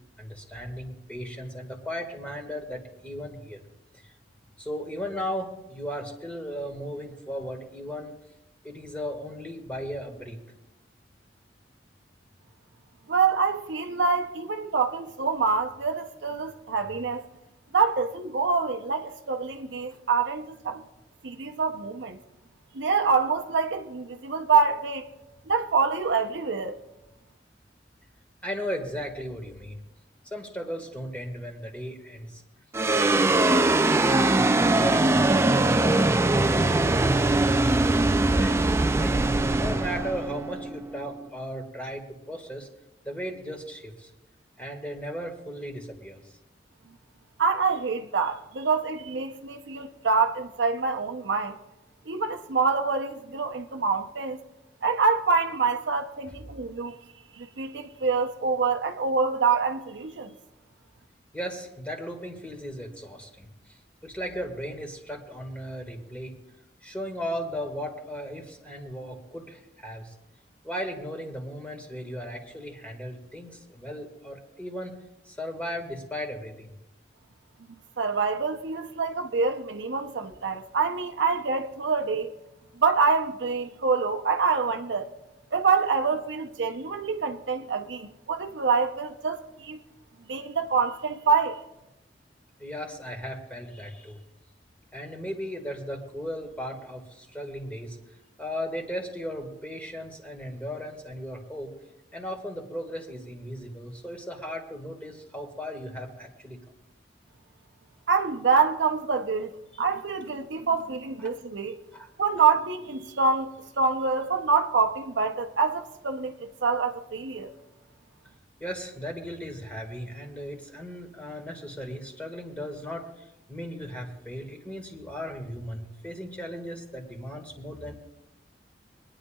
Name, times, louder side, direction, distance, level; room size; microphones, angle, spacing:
voice 1, 0.2-3.6 3.9-4.1 4.6-8.1 8.6-10.4 16.8-16.9 19.9-20.0 28.4-29.8 30.2-32.4 32.9-34.1 34.5-39.1 39.6-42.7 43.0-44.1 44.6-46.2 56.3-56.4 61.3-63.5 64.0-66.3 66.8-70.1 70.6-75.0 75.3-76.7 92.6-94.2 94.9-98.0 98.4-101.7 102.1-106.6 109.7-109.8 111.2-111.3 111.9-112.1 118.6-127.9, equal, 10° left, 1.6 m, -36 dB
voice 2, 13.1-17.2 17.7-20.8 21.2-22.2 22.7-25.1 25.5-26.8 47.4-51.6 52.1-54.4 54.8-57.0 57.3-60.3 78.0-82.3 82.8-85.1 85.5-89.8 90.3-91.6 108.1-109.5 109.8-111.8 112.2-117.5, right 5 dB, 85° right, 0.7 m, -26 dB
sound 1, 32.7-41.3, right 2 dB, 15° right, 0.3 m, -22 dB
24.0 x 9.9 x 2.3 m
head